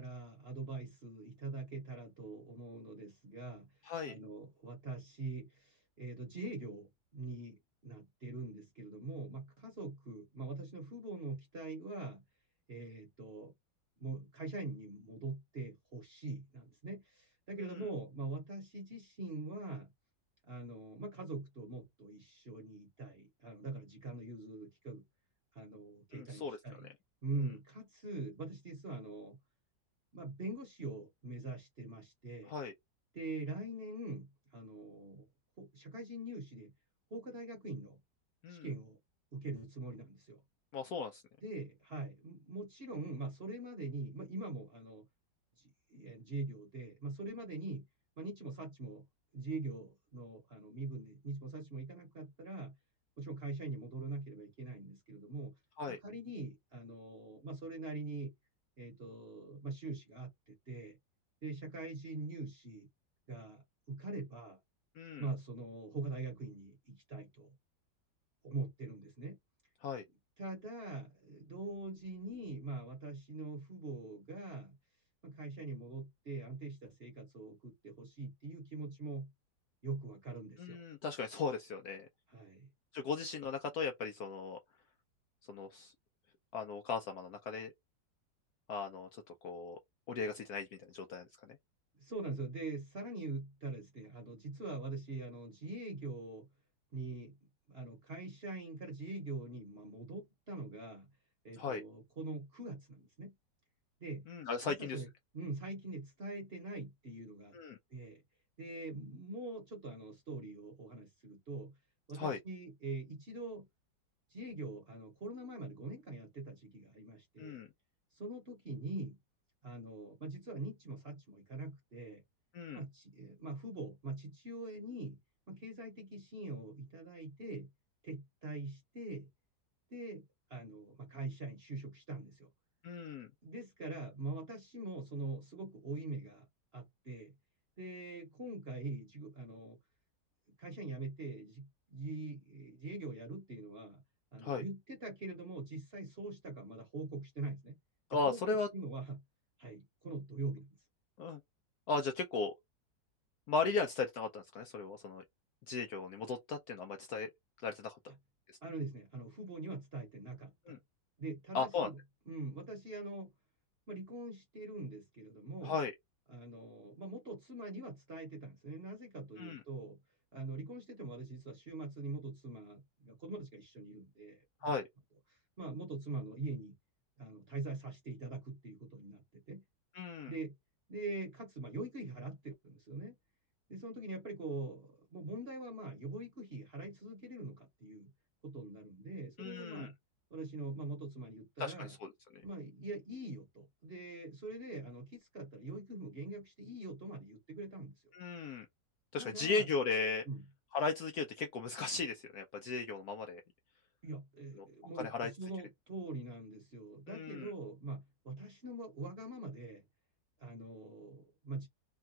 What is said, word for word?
らアドバイスいただけたらと思うのですが、はい。あの、私、えっと、自営業になってるんですけれども、ま、家族、ま、私の父母の期待は、えっと、もう会社員に戻って欲しいなんですね。だけうん。れども、ま、私自身は、あの、ま、家族ともっと一緒にいたい。あの、だから時間の融通きく、あの、形うん、そうで態にしたい。すよね。うん、うん。かつ、私実はあの、ま、弁護士を目指してまして、はい。で、来年、あの、ほ社会人入試で法科大学院のうん。試験を受けるつもりなんですよ。あ、そうなんすね。で、はい、ん、もちろん、ま、それまでに、ま、今もあの、じえ、自営業で、ま、それまでに、ま、にちもさっちも自営業のあの身分でにちもさっちもいかなかったら、もちろん会社員に戻らなければいけないんですけれども、ま、はい。仮にあの、ま、それなりに、えっと、ま、収支が合ってて、で、社会人入試が受かれば、ま、うん。その法科大学院に行きたいと思ってるんですね。はい。ただ、同時に、ま、私の父母が、ま、会社に戻って安定した生活を送って欲しいっていう気持ちもよくわかるんですよ。うん、確かにそうですよね。はい。ちょご自身の中とやっぱりそのその、すあの、お母様の中で、あの、ちょっとこう、折り合いがついてないみたいな状態なんですかね？そうなんすよ。で、さらに言ったらですね、あの、実は私、あの、自営業に、あの、会社員から自営業に、ま、戻ったのが、えっはい。と、このくがつなんですね。で、うん、あ、最実はそれ近ですね。うん、最近ね、伝えてないっていうのがあっうん。て、で、もうちょっとあの、ストーリーをお話しすると、はい。私、え、一度自営業、あの、コロナ前までごねんかんやってた時期がありまして、うん。その時に、あの、ま、実はにっちもさっちもいかなくて、ま、うん。ちえ、ま、父母、ま、父親に、ま、経済的支援をいただいて撤退して、で、あの、ま、会社員就職したんですよ。うん。ですから、ま、私もその、すごく負い目があって、で、今回、じぐあの、会社員辞めて、じじえ、自営業をやるっていうのは、あの、はい。言ってたけれども、実際そうしたかまだ報告してないんすね。で、ああ、報それは告するのははい、この土曜日なんです。うん。あ、じゃ、結構、周りには伝えてなかったんすかね？それは、その、自営業に戻ったっていうのはあんまり伝えられてなかったいや、ですか？あのですね、あの、父母には伝えてなかった。うん。で、たあ、だしそうなんでうん、私あの、ま、離婚してるんですけれども、はい。あの、ま、元妻には伝えてたんすね。なぜかといううん。と、あの、離婚してても私実は週末に元妻が子供たちが一緒にいるんで、元はい。妻と、ま、元妻の家に、あの、滞在さしていただくっていうことになってて、うん。でで、かつ、ま、養育費払ってるんですよね。で、その時にやっぱりこう、もう問題は、ま、養育費払い続けれるのかっていうことんなるんで、うそれで、ま、ーん。私の、ま、元妻に言った確かにら、そうですよね。ま、いや、いいよと。で、それで、あの、きつかったら養育費も減額していいよとまで言ってくれたんですよ。うーん。確かただに自営業でうん。払い続けるって結構難しいですよね、やっぱ自営業のままで。いや、の、ええ、もう、お金払いその続ける。通りなんですよ。だけうん。ど、ま、私のわわがままで、あの、ま、じ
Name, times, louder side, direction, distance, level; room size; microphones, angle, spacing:
voice 1, 0.0-3.7 4.1-5.7 6.0-7.6 7.8-12.2 12.7-13.5 14.0-19.9 20.4-25.0 25.5-26.9 27.2-29.4 30.1-32.5 33.1-35.3 35.6-36.7 37.1-38.0 38.5-39.0 39.3-40.4 41.4-45.1 45.9-47.8 48.2-49.0 49.3-52.7 53.2-55.5 55.9-58.3 58.8-61.0 61.4-62.9 63.3-63.6 63.9-64.6 65.2-67.5 68.4-69.4 70.4-74.8 75.2-79.3 79.8-80.8 82.3-82.7 92.0-96.5 96.9-97.3 97.7-101.1 101.4-103.3 104.0-104.2 104.6-105.1 105.3-107.6 107.9-108.2 108.6-111.7 112.1-113.7 114.3-117.6 118.2-119.2 119.6-122.2 122.7-125.2 125.5-127.7 128.0-129.3 129.9-130.2 130.5-132.5 133.4-136.5 136.7-137.3 137.8-139.8 140.6-144.0 144.3-147.8 148.2-149.2 149.6-150.7 158.6-160.8 161.2-162.0 162.3-163.3 163.9-165.8 166.3-170.0 170.3-174.7 175.6-176.8 177.2-179.6 180.3-180.5 180.9-183.2 183.7-188.1 188.4-189.9 190.3-191.9 192.4-197.9 199.2-199.7 200.3-200.4 204.0-209.8 210.4-211.7, right 2 dB, 40° right, 1.0 m, -43 dB
voice 2, 3.8-4.2 17.7-17.8 26.1-26.9 27.4-27.5 32.5-32.7 38.4-38.7 40.7-41.2 55.8-56.0 65.0-65.3 69.8-70.0 80.6-82.1 82.9-84.6 85.5-85.9 86.5-87.7 88.7-89.8 90.1-91.6 101.6-101.8 104.3-105.0 107.5-107.8 112.1-112.4 117.4-117.7 122.5-122.8 132.8-133.3 144.4-144.6 148.1-148.7 151.2-151.4 151.9-152.5 153.5-155.2 155.7-157.3 157.6-158.0 158.5-158.6 160.7-160.8 161.5-161.9 165.6-165.9 169.4-169.6 174.6-174.9 179.9-180.3 189.4-189.9 191.6-192.4 198.1-198.7 199.1-200.2 200.7-203.4 204.6-204.7 204.9-205.3 207.1-207.5, left 4 dB, 70° left, 0.9 m, -37 dB
3.3 x 2.3 x 2.6 m
omnidirectional pair, 2.0 m